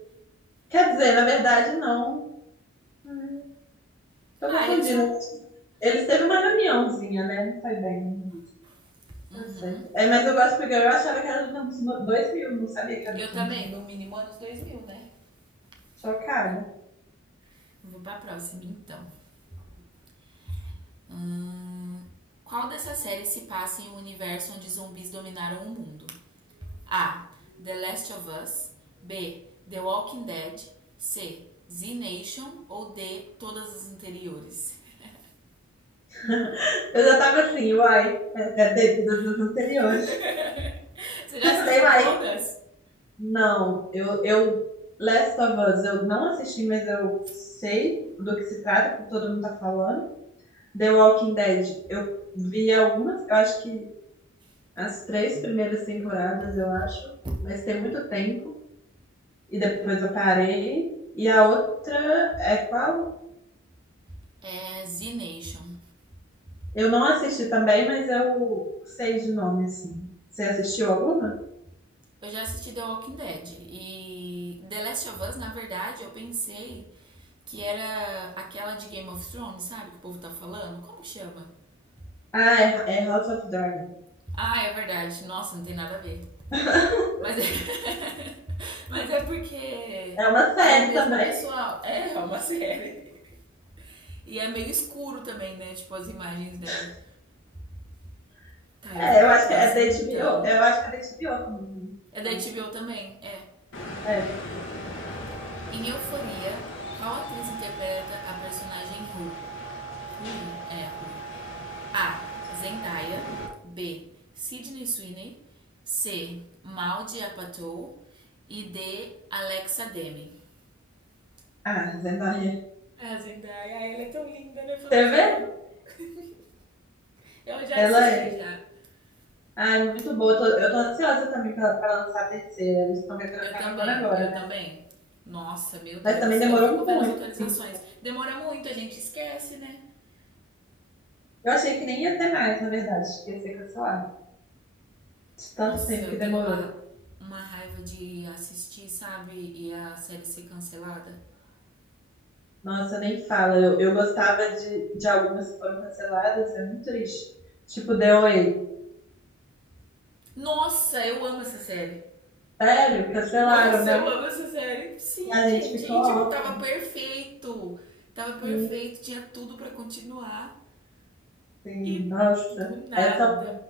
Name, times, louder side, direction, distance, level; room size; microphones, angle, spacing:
voice 1, 0.7-2.3 3.0-3.4 4.4-5.1 5.8-8.4 9.3-13.5 16.0-16.6 36.1-40.1 41.4-42.1 43.2-44.6 45.0-50.0 50.7-52.1 52.3-53.9 54.8-57.1 57.4-58.5 59.5-60.9 61.1-63.1 66.7-68.6 69.0-71.3 82.3-83.9 86.5-87.3 90.2-91.4 96.6-96.8 99.0-101.9 102.3-102.4 104.0-104.3 121.6-122.6 124.9-125.4 127.7-128.3 129.6-134.4 136.0-137.1 137.4-137.5 141.4-144.1 145.4-146.6 152.6-157.2 157.7-158.6 162.6-164.0 165.3-166.6 168.4-168.7 171.6-172.7 173.0-173.3, equal, 15° left, 1.9 m, -23 dB
voice 2, 4.5-5.1 8.6-8.7 9.3-9.9 13.1-15.2 17.8-19.2 20.4-20.8 21.1-22.1 22.5-26.2 26.6-28.7 29.0-30.7 31.0-35.2 39.1-39.2 39.6-42.4 57.2-57.4 64.4-65.8 72.2-81.6 84.3-86.3 87.2-90.2 90.6-93.2 93.8-97.0 98.8-100.5 102.1-103.5 105.7-109.5 110.1-111.2 111.9-113.3 113.6-114.1 114.3-115.4 115.9-120.4 123.0-125.4 125.9-126.4 127.2-128.6 133.4-134.9 135.3-139.8 145.7-146.7 147.2-151.2 160.4-162.0 163.3-170.6 171.8-172.0 172.6-173.6, right 2 dB, 20° right, 1.2 m, -34 dB
sound 1, 103.7-113.5, right 2 dB, 65° left, 2.4 m, -37 dB
11.0 x 4.2 x 4.0 m
head